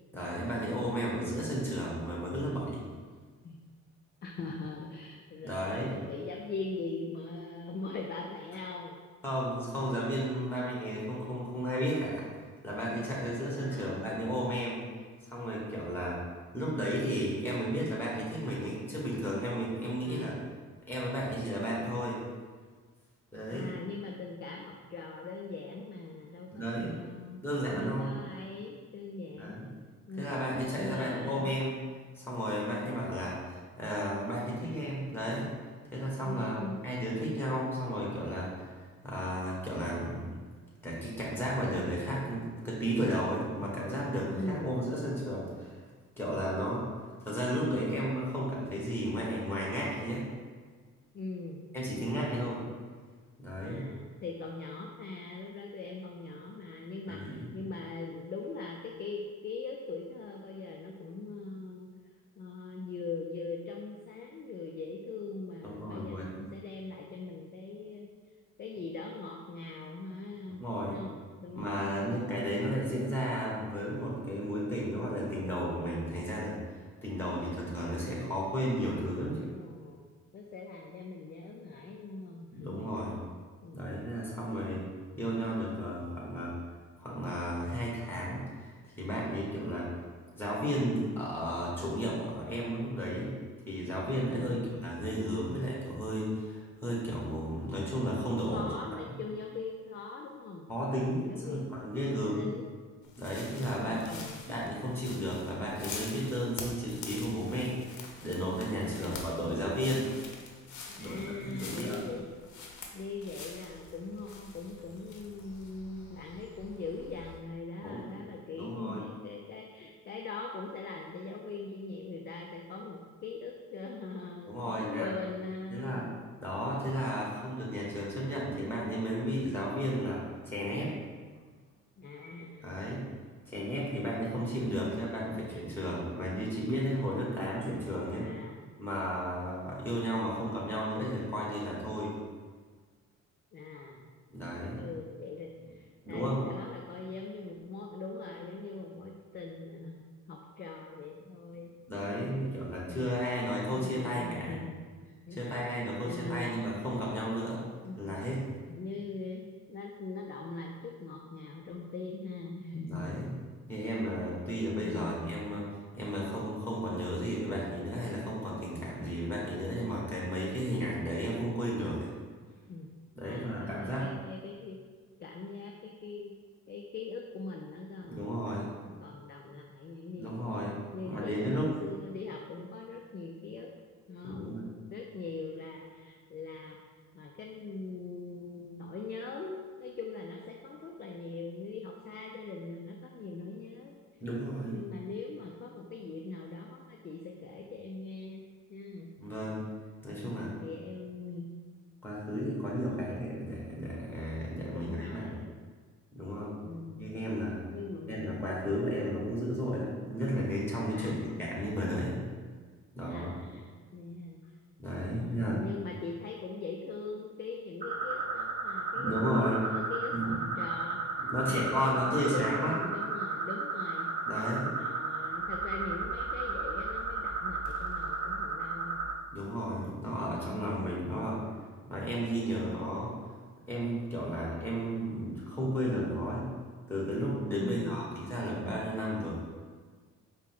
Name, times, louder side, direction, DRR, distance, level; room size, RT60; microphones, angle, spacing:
voice 1, 0.1-2.8 5.4-6.0 9.2-12.3 12.6-14.8 15.2-16.2 16.5-20.3 20.9-22.2 23.3-23.7 26.5-27.0 27.4-28.3 29.4-29.7 30.2-31.8 32.1-35.5 35.9-36.6 36.8-38.7 39.0-40.3 40.8-45.8 46.2-46.8 47.2-50.3 51.7-52.6 53.4-53.8 57.1-57.5 65.6-66.3 70.5-71.0 71.5-76.6 77.0-79.5 82.5-83.2 83.7-84.8 85.1-86.5 87.0-89.9 90.4-93.3 93.6-98.7 100.7-102.4 103.2-104.1 104.5-107.7 108.0-110.1 111.0-112.0 117.8-118.0 118.5-119.0 124.5-125.1 125.7-126.1 126.4-130.9 132.6-133.0 133.4-138.3 138.8-142.1 144.3-144.8 146.0-146.4 151.9-154.6 155.3-157.6 158.0-158.4 162.9-163.3 163.7-165.6 165.9-172.1 173.2-174.1 178.0-178.7 180.2-180.7 181.1-181.7 184.2-184.7 194.2-194.8 199.2-199.6 200.0-200.5 202.0-205.4 206.1-206.5 207.0-207.6 208.1-212.2 212.9-213.3 214.8-215.6 218.9-219.6 220.1-220.4 221.3-222.8 224.3-224.7 229.3-231.4 231.8-233.1 233.7-236.5 236.9-239.4, equal, 5° left, -5 dB, 1.3 m, -33 dB
voice 2, 4.2-9.0 13.6-14.0 20.0-20.4 23.5-29.6 30.1-30.4 30.8-31.6 36.2-36.8 44.3-44.7 51.1-51.6 53.6-61.9 62.4-68.1 68.6-72.2 79.5-80.0 80.3-82.9 83.6-84.1 94.3-94.7 98.5-100.7 101.2-101.7 102.1-102.8 103.7-104.4 108.7-109.2 110.9-112.3 112.9-126.1 132.0-132.9 138.1-138.6 143.5-144.0 144.7-152.4 152.8-153.2 153.7-154.8 155.3-157.1 157.8-158.2 158.7-163.3 164.8-165.4 172.7-172.9 173.2-174.8 175.2-176.3 176.7-178.7 179.0-180.4 180.9-183.7 184.1-186.8 187.1-194.0 194.6-198.4 198.7-199.1 200.2-201.5 202.9-203.1 204.5-205.5 206.6-207.0 207.7-208.5 210.9-211.5 213.1-213.6 213.9-214.4 215.0-224.1 224.7-229.0 230.2-231.4 237.5-238.0, left 4 dB, 35° left, 1 dB, 0.4 m, -41 dB
sound 1, 103.0-117.4, left 4 dB, 75° left, 0.7 m, -46 dB
sound 2, 217.8-229.1, right 5 dB, 25° right, 0.8 m, -33 dB
5.0 x 2.2 x 3.5 m, 1.5 s
cardioid pair, 90°, 30 cm